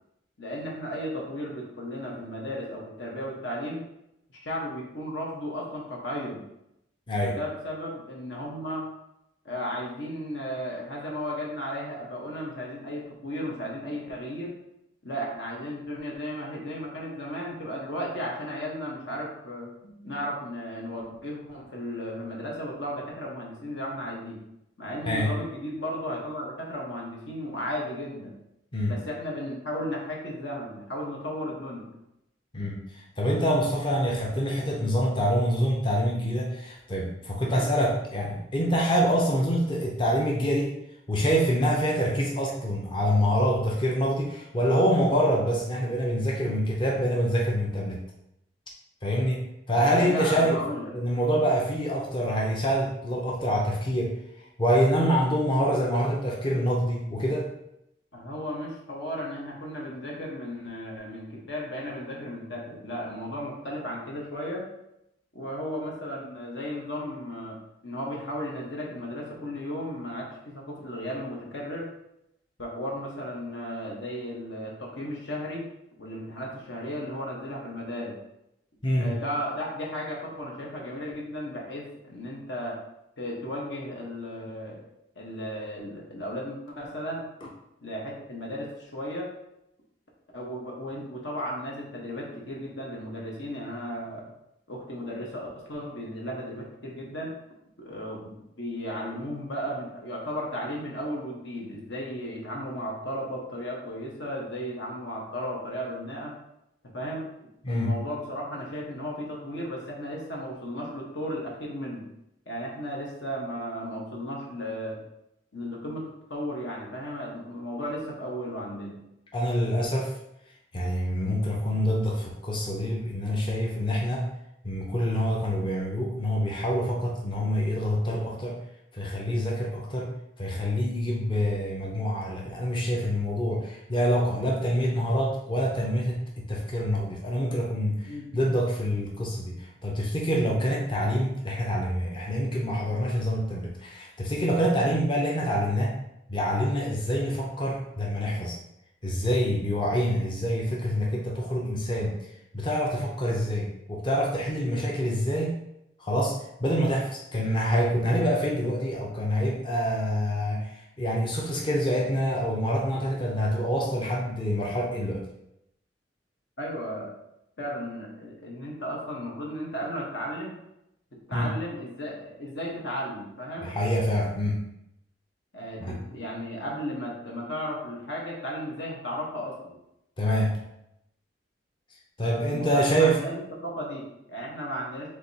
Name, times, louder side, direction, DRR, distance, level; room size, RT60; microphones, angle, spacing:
voice 1, 0.4-3.8 4.3-6.4 7.2-8.9 9.4-14.6 15.0-19.7 20.0-24.5 24.8-28.3 28.9-31.9 37.4-37.7 49.8-50.9 58.1-64.7 65.3-71.9 72.6-75.7 76.0-78.2 79.0-82.8 83.2-84.8 85.2-87.2 87.8-89.3 90.3-94.3 94.7-97.3 97.8-106.4 106.8-107.3 107.7-112.1 112.5-115.0 115.5-119.0 138.1-138.2 166.6-167.1 167.6-170.6 171.3-173.7 175.5-179.7 182.2-185.1, equal, 75° left, -2 dB, 1.2 m, -35 dB
voice 2, 19.8-20.2 25.0-25.3 28.7-29.0 32.5-40.7 41.1-48.0 49.0-50.6 50.9-57.5 78.8-79.1 107.6-108.0 119.3-120.1 120.7-124.3 124.6-128.6 128.9-130.1 130.4-145.9 146.3-148.6 149.0-152.2 152.5-155.6 156.0-165.3 171.3-171.5 173.6-174.7 175.8-176.0 180.2-180.6 182.2-183.2, equal, 30° left, -1 dB, 0.6 m, -26 dB
4.9 x 3.6 x 2.8 m, 0.83 s
head